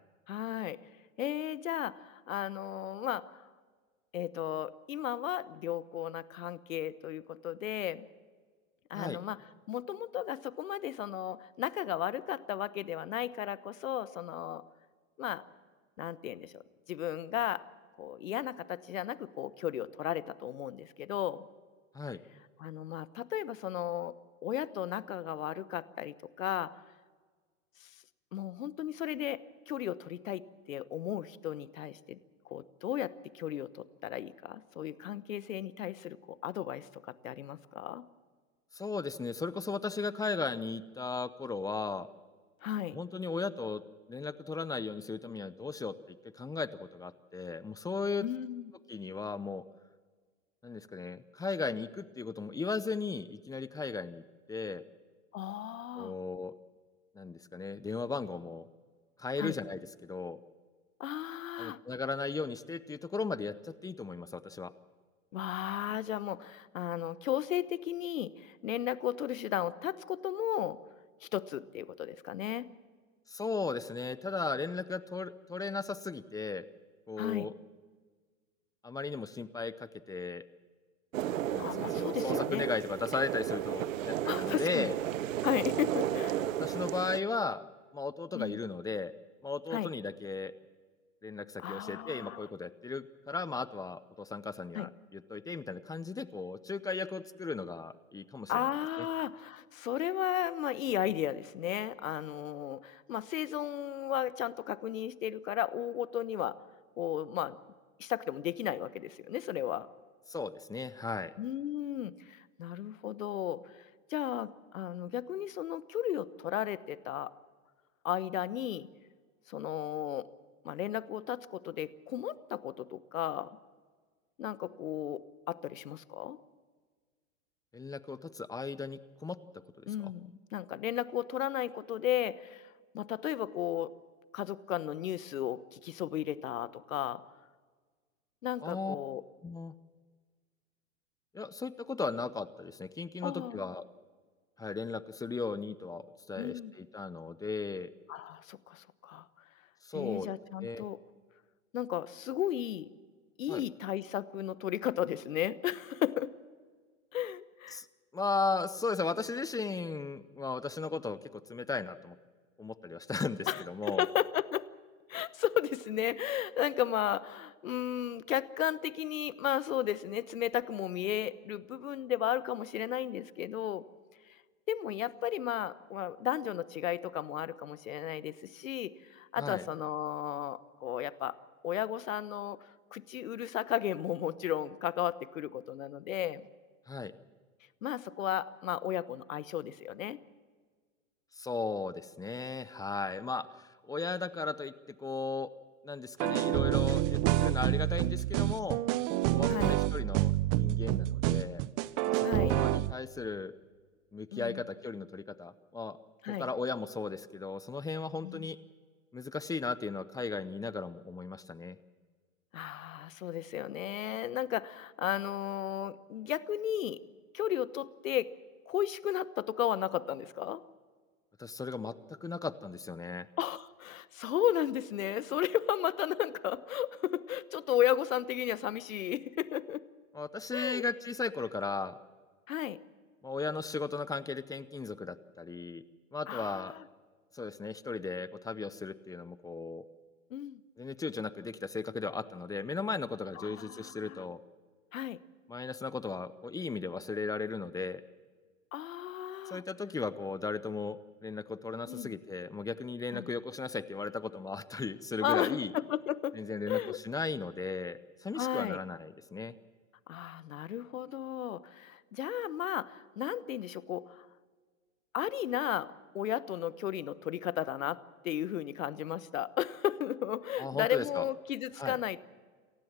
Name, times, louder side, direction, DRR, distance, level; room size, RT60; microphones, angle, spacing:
voice 1, 0.3-0.8 1.2-3.4 4.1-8.1 8.9-9.4 9.7-14.6 15.2-15.4 16.0-16.6 16.9-17.6 18.0-21.4 22.6-24.1 24.4-26.7 28.3-30.4 30.7-32.2 32.5-38.0 42.6-43.0 48.2-48.7 55.3-56.1 59.4-59.6 61.0-61.8 65.3-70.8 71.2-72.7 77.2-77.5 81.6-82.6 84.3-84.9 85.4-86.4 88.3-88.6 89.7-89.9 91.6-92.4 94.7-94.9 98.5-106.5 107.0-107.6 108.0-109.9 111.4-113.8 114.1-117.3 118.0-118.9 119.5-120.3 120.6-123.5 124.4-126.4 129.9-132.7 132.9-133.9 134.3-137.2 138.4-139.2 143.2-143.6 146.4-146.7 148.1-149.2 149.9-151.0 151.7-152.9 153.4-156.3 157.1-157.8 163.5-164.7 165.1-173.8 174.7-181.3 181.6-182.6 182.9-186.4 187.8-190.2 196.2-196.7 199.5-199.8 202.2-202.5 204.3-204.7 206.2-206.5 208.2-208.5 212.5-217.0 217.3-218.3 218.7-220.6 223.4-229.8 230.5-230.8 232.5-232.8 236.3-236.8 240.3-240.6 243.4-244.2 244.9-245.2 248.7-249.6 251.9-252.1 253.1-253.3 255.2-256.3 256.7-257.0 258.3-258.8 260.1-264.3 265.1-268.0 268.2-272.2, left 12 dB, 75° left, 16 dB, 1.1 m, -34 dB
voice 2, 38.7-42.1 42.9-43.8 44.1-48.3 48.9-49.6 50.6-54.2 54.5-54.8 56.0-56.5 57.1-58.7 59.2-60.4 61.6-64.7 73.3-76.6 77.1-77.5 78.8-80.4 81.5-85.0 86.5-87.6 87.9-89.1 89.4-90.5 91.2-98.7 110.3-111.3 127.7-129.4 129.8-130.1 138.6-139.0 139.4-139.7 141.3-143.8 144.6-147.9 149.8-150.9 153.5-153.6 157.7-157.9 158.1-162.2 162.6-164.1 179.4-179.6 186.9-187.1 191.3-194.7 195.0-195.5 195.8-198.8 199.3-201.6 202.0-203.5 204.1-206.0 206.3-208.6 209.1-211.8 221.4-221.9 222.2-223.3 230.1-232.0 233.2-235.8 236.1-236.7 237.3-239.8 240.8-244.4 245.5-248.0 249.5-255.7 256.3-259.5 270.6-271.3 271.8-272.0, left 4 dB, 10° left, 16 dB, 0.6 m, -36 dB
sound 1, 81.1-87.2, right 12 dB, 70° right, 1.2 m, -33 dB
sound 2, 196.2-202.9, right 16 dB, 40° right, 0.8 m, -28 dB
28.0 x 15.5 x 7.4 m, 1.5 s
hypercardioid pair, 115°, 40 cm